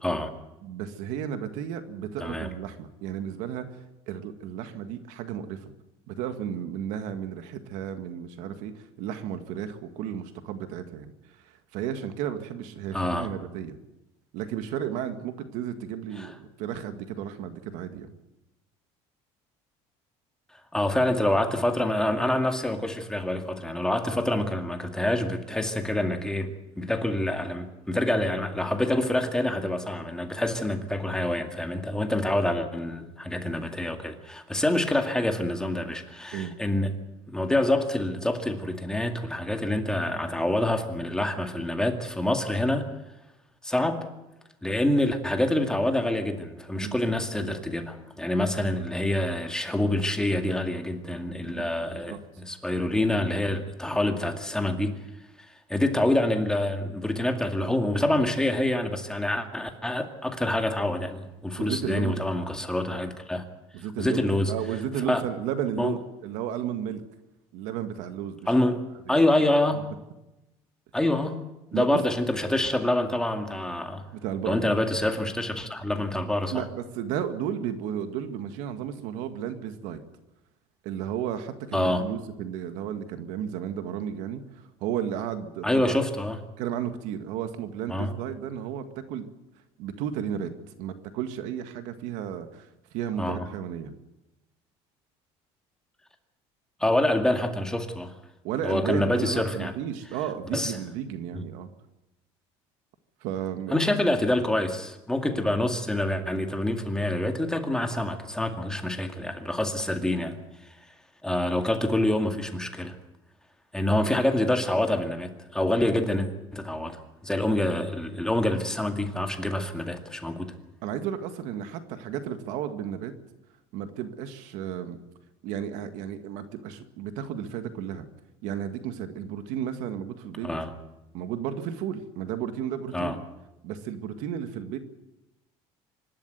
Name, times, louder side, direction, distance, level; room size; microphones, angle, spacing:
voice 1, 0.6-3.7 4.1-5.7 6.1-13.8 14.3-18.1 36.3-36.6 46.7-47.1 47.4-47.6 51.4-52.2 61.6-62.2 63.7-64.2 64.5-67.0 67.5-68.5 69.1-69.2 69.7-69.8 71.7-72.0 74.1-74.7 76.5-80.0 80.8-86.0 86.6-89.3 89.8-90.5 90.8-93.9 98.4-101.7 103.2-103.8 117.5-117.6 120.8-123.1 123.7-125.0 125.4-128.1 128.4-130.5 131.1-133.2 133.6-134.8, right 9 dB, 80° right, 1.9 m, -33 dB
voice 2, 2.2-2.5 12.9-13.3 16.2-16.3 20.7-36.9 37.3-42.9 43.6-44.1 44.6-54.9 55.7-63.4 64.0-64.5 65.1-65.2 65.8-65.9 68.5-68.8 69.1-69.9 70.9-71.4 71.7-74.0 74.5-76.6 81.7-82.1 85.6-86.4 87.9-88.1 93.2-93.5 96.8-98.1 98.6-99.7 100.5-100.8 101.3-101.4 103.7-110.4 111.2-113.0 113.7-120.5 130.4-130.7 132.9-133.2, left 1 dB, 5° left, 2.2 m, -26 dB
25.5 x 12.5 x 9.3 m
cardioid pair, 125°, 12 cm